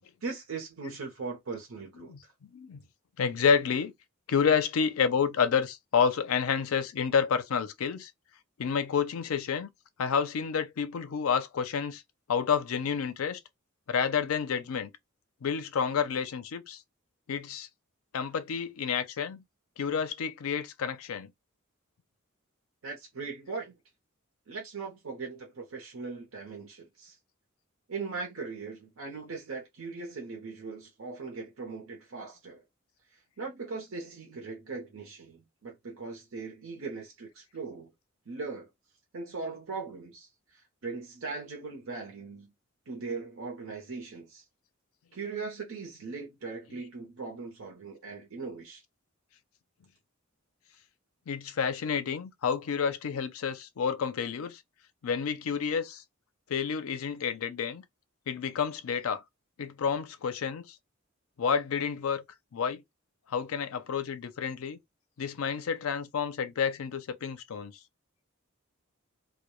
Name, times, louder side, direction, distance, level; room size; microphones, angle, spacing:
voice 1, 0.2-2.1 22.8-23.7 24.5-27.2 27.9-32.6 33.4-37.9 38.3-38.7 39.1-40.3 40.8-42.5 42.9-44.4 45.1-48.8, right 4 dB, 80° right, 0.7 m, -39 dB
voice 2, 2.0-2.8 3.2-3.9 4.3-8.1 8.6-9.7 10.0-12.0 12.3-13.4 13.9-14.9 15.4-16.8 17.3-17.7 18.1-19.4 19.8-21.3 51.3-54.6 55.0-56.0 56.5-57.8 58.3-59.2 59.6-60.8 61.4-62.2 62.5-62.8 63.3-64.8 65.2-67.7, left 6 dB, 85° left, 0.4 m, -29 dB
2.2 x 2.2 x 3.0 m
head